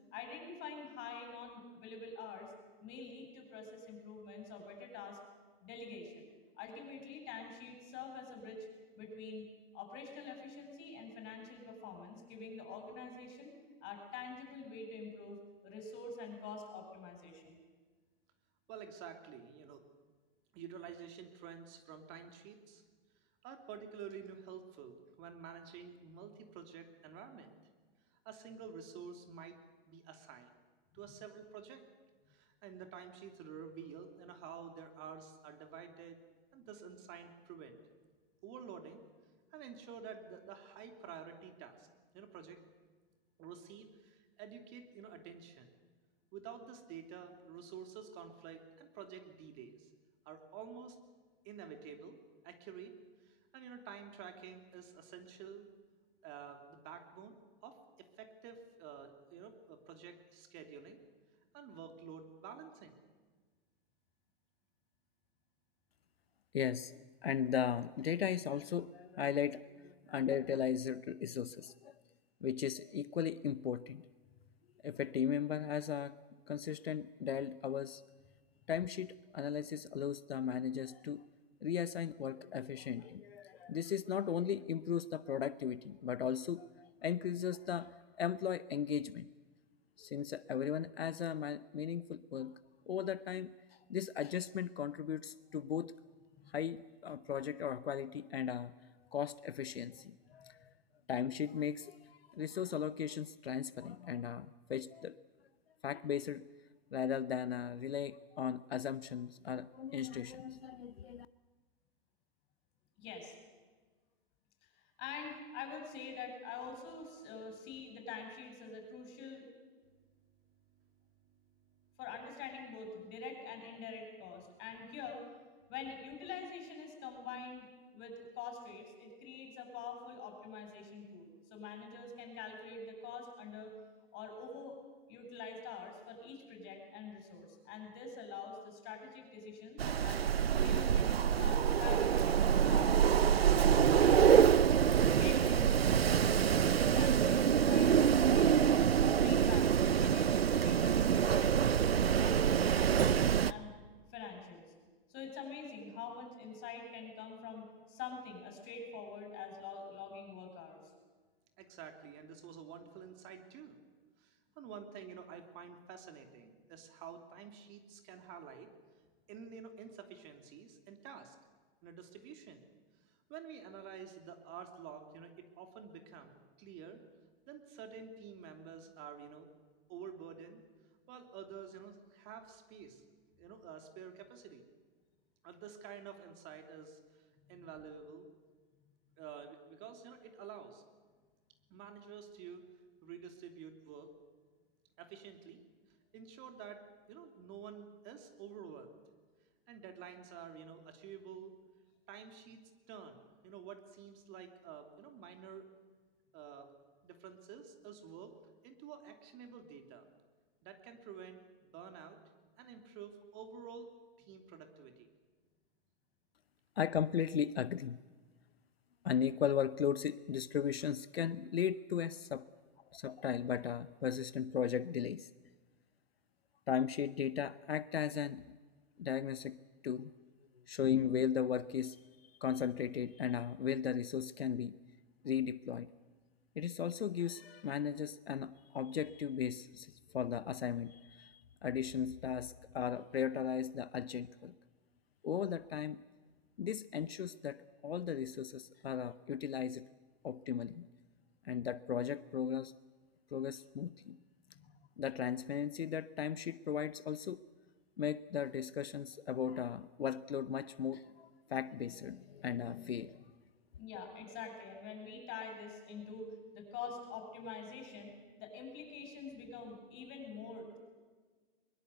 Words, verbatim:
Identifying high non-billable hours may lead to process improvements or better task delegation. Ultimately, timesheets serve as a bridge between operational efficiency and financial performance, giving the organization a tangible way to improve resource and cost optimization. Well, exactly. You know, utilization trends from timesheets are particularly you know, helpful when managing multi-project environment. A single resource might be assigned to a several project, and the timesheets reveal you know, how their hours are divided, and thus insight prevent overloading and ensure that the, the high priority task you know project receive adequate you know attention. Without this data, resources conflict and project delays are almost inevitable. Accurate and you know time tracking is essential, uh, the backbone of effective uh, you know uh, project scheduling and workload balancing. Yes, and the data is also highlight underutilized resources, which is equally important. If a team member has a consistent dialed hours, timesheet analysis allows the managers to reassign work efficiently. This is not only improves the productivity but also increases the employee engagement. Since everyone has a ma- meaningful work over the time, this adjustment contributes to both high uh, project or quality and uh, cost efficiency. Timesheet makes resource allocations transparent and uh, fetch the fact-based rather than uh, rely on assumptions or institutions. Yes, and I would say that I also uh, see the timesheets as a crucial for understanding both direct and indirect cost. And here, when utilization is combined with cost rates, it creates a powerful optimization tool. So managers can calculate the cost under or overutilized hours for each project and resource. And this allows the strategic decisions like relocating uh, capacity to certain projects or making strategic adjustments to reduce overhead or rebalance activities based on specific project requirements and financials. So it's amazing how much insight can come from something as straightforward as log- logging work hours. Exactly, and this was a wonderful insight too. And one thing you know I find fascinating is how timesheets can highlight in you know insufficiencies in task you know, distribution. When we analyze the hours logged, you know it often become clear that certain team members are you know overburdened, while others you know have space, you know uh, spare capacity. And this kind of insight is invaluable, uh, because you know it allows managers to redistribute work efficiently, ensure that you know no one is overwhelmed, and deadlines are you know achievable. Timesheets turn you know what seems like uh, you know minor uh, differences as work into a actionable data that can prevent burnout and improve overall team productivity. I completely agree. Unequal workload si- distributions can lead to a sub- subtle but uh, persistent project delays. Timesheet data act as an diagnostic tool, showing where the work is concentrated and uh, where the resource can be redeployed. It is also gives managers an objective basis for the assignment. Additions tasks are prioritized the urgent work. Over the time, this ensures that all the resources are uh, utilized optimally and that project progress progress smoothly. The transparency that timesheet provides also make the discussions about uh, workload much more fact-based and uh, fair. Yeah, exactly. And when we tie this into the cost optimization, the implications become even more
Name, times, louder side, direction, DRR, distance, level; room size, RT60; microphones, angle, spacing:
voice 1, 0.1-2.5 2.8-5.2 5.6-6.3 6.6-8.7 9.0-9.5 9.7-13.5 13.8-17.6 113.0-113.4 114.6-119.5 122.0-125.3 125.7-133.7 134.1-134.8 135.1-140.2 140.5-144.6 145.0-145.9 146.2-148.8 149.2-153.7 154.1-154.7 155.1-160.8 254.5-254.7 263.8-266.3 266.5-268.1 268.4-270.8, left 5 dB, 40° left, 6 dB, 7.8 m, -46 dB
voice 2, 18.7-19.8 20.5-22.8 23.4-27.5 28.2-29.6 29.9-30.5 30.9-31.8 32.3-36.2 36.5-37.8 38.4-39.0 39.5-41.9 42.1-42.6 43.4-45.7 46.3-49.9 50.2-51.0 51.4-52.2 52.4-52.9 53.2-55.7 56.2-57.3 57.6-57.8 58.2-61.0 61.5-63.0 70.1-70.2 161.6-163.8 164.2-168.7 169.3-171.4 171.8-172.6 173.1-177.0 177.5-179.5 179.9-180.6 181.1-183.0 183.4-184.6 185.4-188.3 189.2-190.8 191.7-192.7 193.0-194.1 195.0-195.6 196.1-198.9 199.7-201.5 202.1-202.6 202.9-205.7 206.3-206.7 207.0-208.3 208.6-210.0 210.6-212.2 212.6-213.9 214.2-215.1, right 7 dB, 40° right, 6 dB, 2.9 m, -50 dB
voice 3, 66.5-71.9 72.4-74.0 74.8-76.1 76.5-78.0 78.7-81.3 81.6-89.3 90.0-92.6 92.9-93.5 93.9-95.9 96.5-98.7 99.1-100.7 101.1-105.2 105.8-106.4 106.9-111.3 216.8-218.0 219.0-222.5 222.9-225.3 226.7-228.6 229.0-229.6 229.8-230.1 230.7-232.0 232.4-234.7 235.2-235.9 236.6-244.5 245.2-246.0 246.6-247.6 247.8-249.9 250.2-250.9 251.4-252.7 253.3-254.2 255.0-257.4 258.0-263.3, left 8 dB, 85° left, 16 dB, 0.7 m, -37 dB
Wind, 139.8-153.5, right 8 dB, 90° right, 0.7 m, -26 dB
22.5 x 22.0 x 8.1 m, 1.4 s
hypercardioid pair, 115°, 30 cm